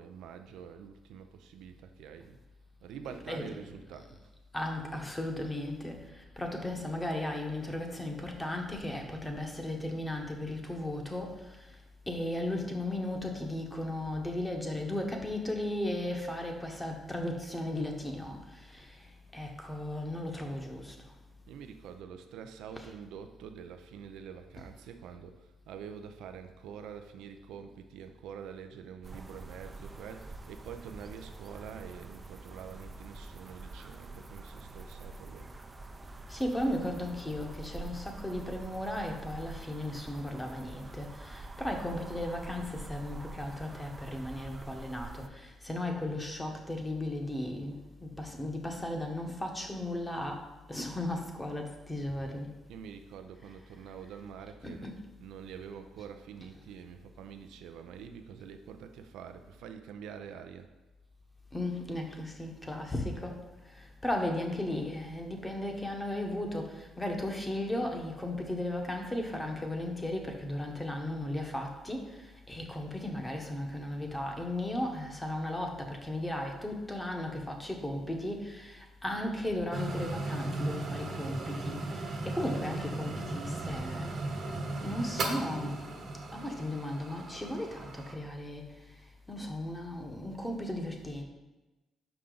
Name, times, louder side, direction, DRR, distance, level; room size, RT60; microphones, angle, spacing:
voice 1, 0.0-2.4 2.8-4.3 21.5-35.5 52.7-54.9 55.2-60.7, right 7 dB, 85° right, 7 dB, 0.4 m, -46 dB
voice 2, 4.5-6.0 6.4-11.3 12.1-18.4 18.7-18.9 19.3-21.0 36.3-47.7 48.0-50.4 50.7-52.5 54.6-54.9 61.5-63.4 64.0-72.0 72.5-84.1 84.8-85.7 86.3-88.6 89.3-91.2, left 1 dB, 15° left, 2 dB, 1.0 m, -35 dB
sound 1, 29.0-45.3, right 2 dB, 25° right, 0.4 m, -46 dB
sound 2, 79.7-88.1, right 2 dB, 50° right, 1.0 m, -36 dB
5.6 x 5.0 x 3.8 m, 1.1 s
cardioid pair, 90°, 0 cm